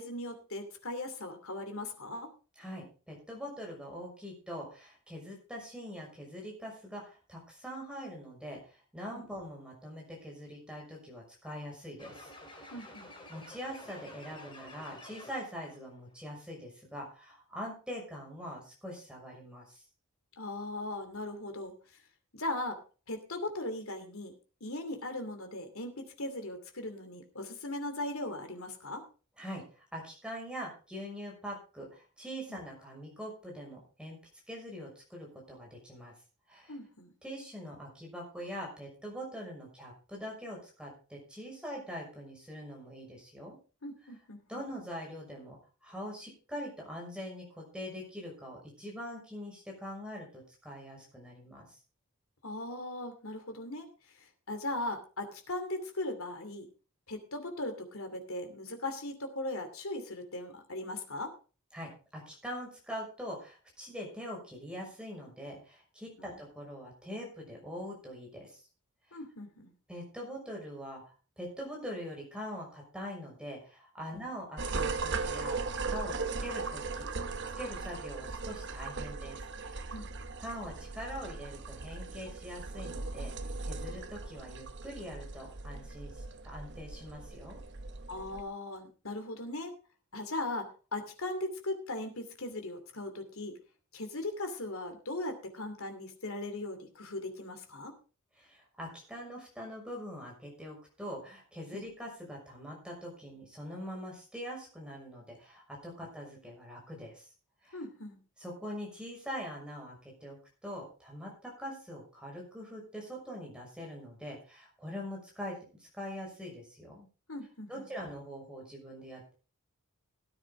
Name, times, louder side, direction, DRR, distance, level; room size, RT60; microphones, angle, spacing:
voice 1, 0.0-2.3 9.1-9.3 12.7-13.1 20.4-22.0 22.3-22.8 23.1-24.3 24.6-29.0 32.5-32.6 36.7-37.1 43.8-44.6 52.4-53.9 54.1-56.7 57.1-61.3 66.2-66.4 69.1-69.7 74.1-74.3 79.9-80.1 88.1-89.7 90.1-93.6 93.9-97.9 101.7-101.9 107.7-108.2 117.3-118.1, left 2 dB, 65° left, 7 dB, 2.8 m, -39 dB
voice 2, 2.6-12.8 13.3-19.8 29.4-34.2 34.5-36.1 36.5-36.7 37.2-43.6 44.5-51.8 61.7-68.6 69.1-69.2 69.9-77.1 77.6-80.0 80.4-83.3 83.6-87.6 98.4-107.3 107.6-107.8 108.4-117.1 117.7-119.3, equal, 5° right, -1 dB, 6.1 m, -43 dB
sound 1, 12.0-15.8, left 1 dB, 20° left, 4.3 m, -50 dB
sound 2, 74.6-88.4, right 4 dB, 50° right, 1.0 m, -38 dB
17.0 x 9.8 x 3.8 m, 0.35 s
head